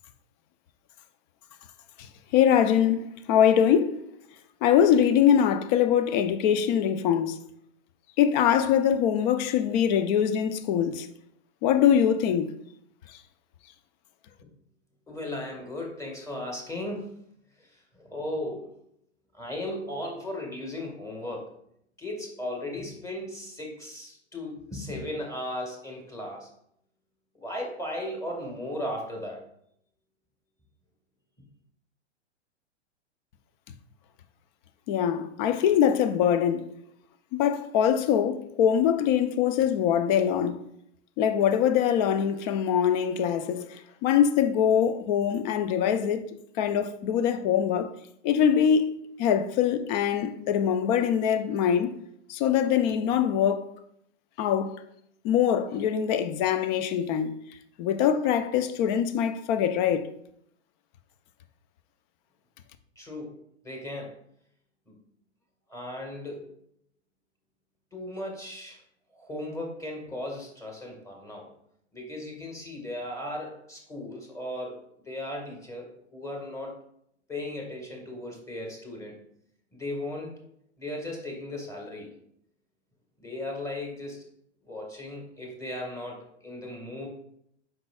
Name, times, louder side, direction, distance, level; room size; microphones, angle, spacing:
voice 1, 2.3-4.0 4.6-7.4 8.2-11.1 11.6-12.6 34.9-36.7 37.3-40.6 41.2-46.3 46.6-47.9 48.2-51.9 52.3-53.7 54.4-54.8 55.2-57.4 57.8-60.1, left 9 dB, 40° left, 0.6 m, -23 dB
voice 2, 15.1-17.1 17.6-18.7 19.3-21.5 22.0-26.5 27.3-29.4 62.9-63.4 63.6-64.1 64.9-65.0 65.7-66.4 67.9-68.8 69.1-71.5 71.9-76.8 77.3-79.2 79.7-80.4 80.8-82.1 83.2-84.2 84.6-87.1, left 1 dB, 10° left, 1.7 m, -36 dB
7.7 x 5.5 x 2.3 m
hypercardioid pair, 120°, 35 cm